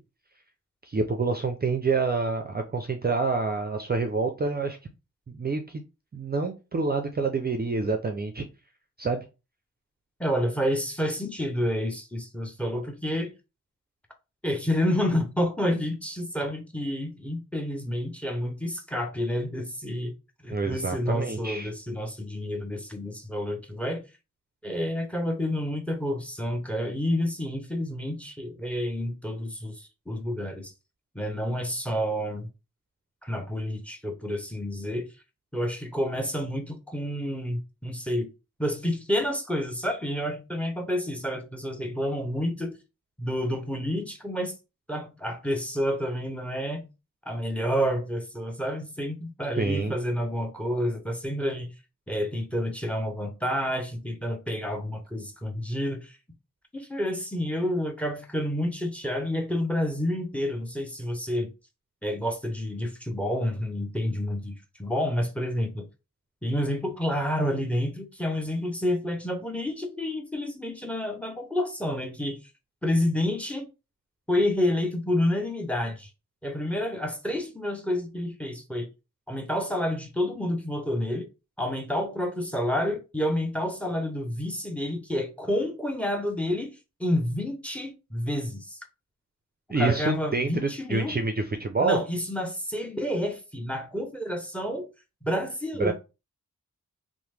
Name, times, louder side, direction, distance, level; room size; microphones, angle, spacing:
voice 1, 0.9-4.8 5.3-5.8 6.1-8.5 9.0-9.3 20.5-21.7 49.6-49.9 89.7-92.0 95.8-95.9, right 4 dB, 30° right, 0.4 m, -27 dB
voice 2, 10.2-13.3 14.4-20.1 20.4-24.0 24.6-30.7 31.1-32.5 33.2-35.1 35.5-38.3 38.6-42.8 43.2-44.5 44.9-46.9 47.3-51.7 52.1-56.2 56.7-61.5 62.0-65.9 66.4-72.4 72.8-73.7 74.3-76.1 76.4-78.9 79.3-81.3 81.6-88.8 89.8-91.2 91.8-94.9 95.2-95.9, left 1 dB, 5° left, 0.7 m, -29 dB
2.9 x 2.1 x 3.3 m
cardioid pair, 55°, 32 cm